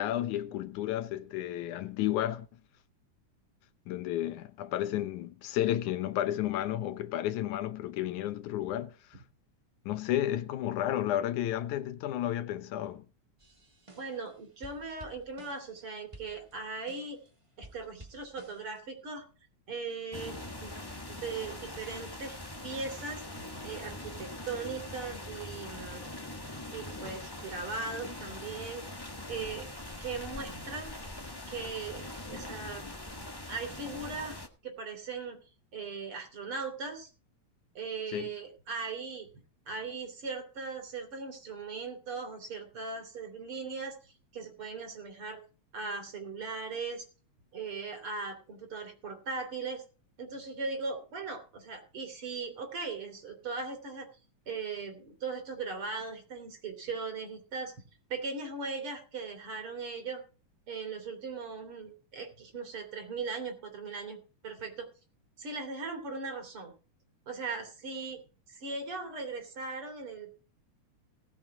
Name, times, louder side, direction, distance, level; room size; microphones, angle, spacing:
voice 1, 0.0-2.5 3.9-8.9 9.9-13.0 38.1-38.3, left 12 dB, 85° left, 2.4 m, -32 dB
sound 1, 13.4-14.3 14.6-15.8 16.1-17.3 17.6-18.8, right 1 dB, 10° right, 1.7 m, -53 dB
voice 2, 14.0-17.2 17.6-19.2 19.7-20.7 21.1-22.4 22.6-26.0 26.7-28.9 29.3-29.7 30.0-30.9 31.5-32.9 33.5-34.4 34.6-35.4 35.7-37.1 37.8-39.3 39.7-45.4 45.7-47.0 47.5-49.8 50.2-54.1 54.5-57.7 58.1-60.2 60.7-64.9 65.4-66.7 67.3-68.2 68.5-70.3, right 4 dB, 45° right, 3.9 m, -39 dB
sound 2, 20.1-34.5, left 1 dB, 25° left, 0.5 m, -42 dB
18.5 x 7.3 x 4.7 m
omnidirectional pair, 3.4 m